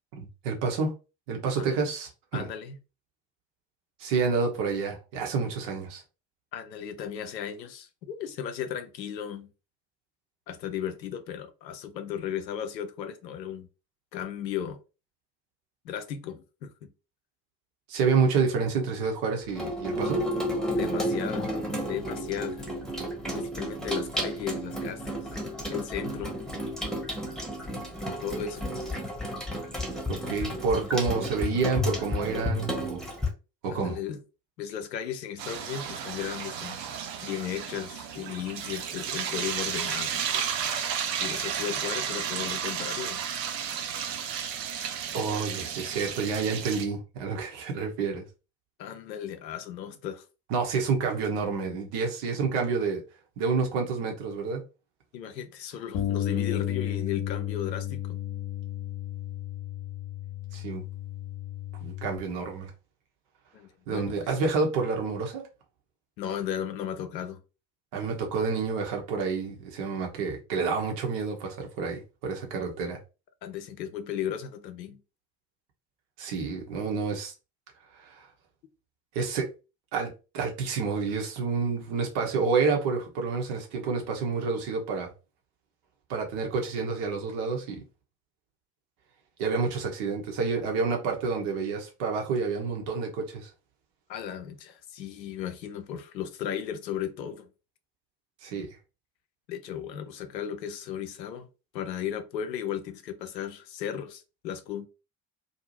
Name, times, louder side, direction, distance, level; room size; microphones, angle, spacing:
voice 1, 0.1-0.9 1.3-2.4 4.0-6.0 17.9-20.2 30.1-33.1 33.6-34.0 45.1-48.2 50.5-53.0 53.4-54.6 60.5-60.8 61.8-62.7 63.9-65.4 67.9-73.0 76.2-77.3 78.0-78.3 79.1-79.5 79.9-85.1 86.1-87.8 89.4-93.5 98.4-98.7, right 4 dB, 60° right, 1.1 m, -29 dB
voice 2, 2.3-2.8 6.5-9.5 10.5-13.7 14.1-14.8 15.8-16.9 20.7-21.6 21.9-22.7 23.3-25.3 25.7-26.4 28.2-28.7 33.7-34.2 34.6-36.8 37.2-40.3 41.2-43.2 48.8-50.2 55.1-58.2 63.5-64.3 66.2-67.4 73.4-75.0 94.1-97.5 99.5-101.5 101.7-104.9, left 9 dB, 85° left, 0.6 m, -35 dB
Water tap faucet / Sink (filling or washing), 19.5-33.3, equal, ahead, 1.1 m, -32 dB
sound 1, 35.4-46.8, right 8 dB, 80° right, 0.6 m, -33 dB
Bass guitar, 55.9-62.2, left 12 dB, 60° left, 0.8 m, -33 dB
2.7 x 2.4 x 2.9 m
figure-of-eight pair, 55°, 49 cm